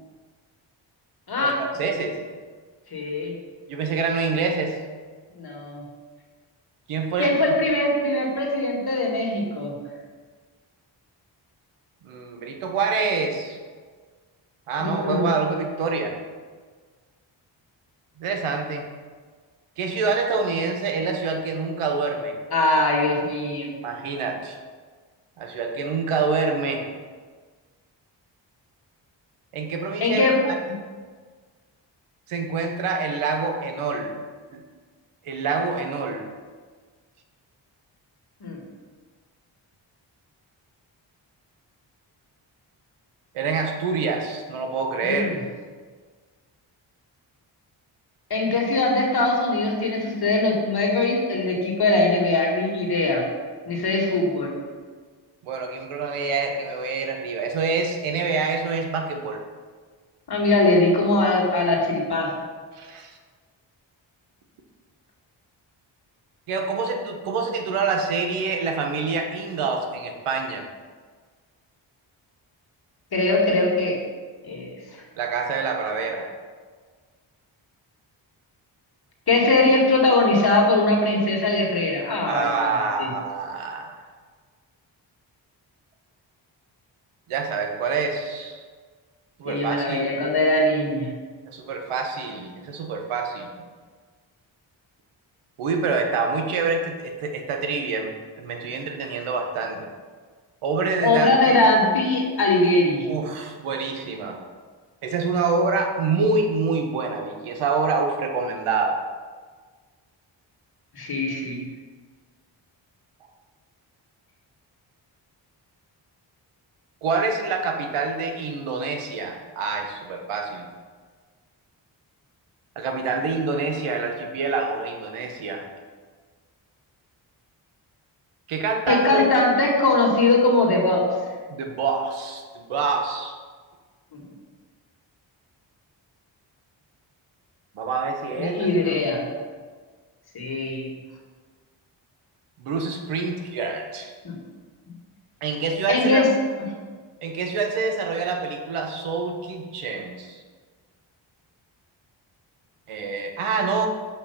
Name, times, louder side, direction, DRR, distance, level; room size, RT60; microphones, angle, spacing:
voice 1, 1.4-2.2 3.7-4.8 6.9-7.5 12.0-13.6 14.7-16.1 18.2-18.8 19.8-22.4 23.8-24.6 25.4-26.8 29.5-30.5 32.3-34.1 34.5-34.6 35.2-36.2 43.3-45.4 55.4-59.4 62.7-63.1 66.5-70.6 75.2-76.3 82.3-84.0 87.3-88.6 89.4-90.2 91.5-93.5 95.6-99.9 100.6-101.6 103.0-104.4 105.0-109.0 117.0-120.7 122.8-125.6 128.5-129.2 131.5-133.3 137.7-139.0 142.6-144.1 145.4-146.3 147.2-150.4 152.9-153.9, right 4 dB, 90° right, 4 dB, 0.9 m, -26 dB
voice 2, 2.9-3.3 5.4-5.8 7.2-9.7 14.8-15.3 22.5-23.7 30.0-30.3 38.4-38.6 45.0-45.4 48.3-53.2 53.7-54.5 60.3-62.4 73.1-74.0 74.4-74.7 79.3-83.1 89.4-91.1 101.0-103.1 110.9-111.7 128.9-131.1 134.1-134.2 138.4-139.2 140.3-140.9 144.2-144.4 145.9-146.3, left 2 dB, 50° left, -1 dB, 1.7 m, -21 dB
6.6 x 2.9 x 5.7 m, 1.5 s
supercardioid pair, 45°, 49 cm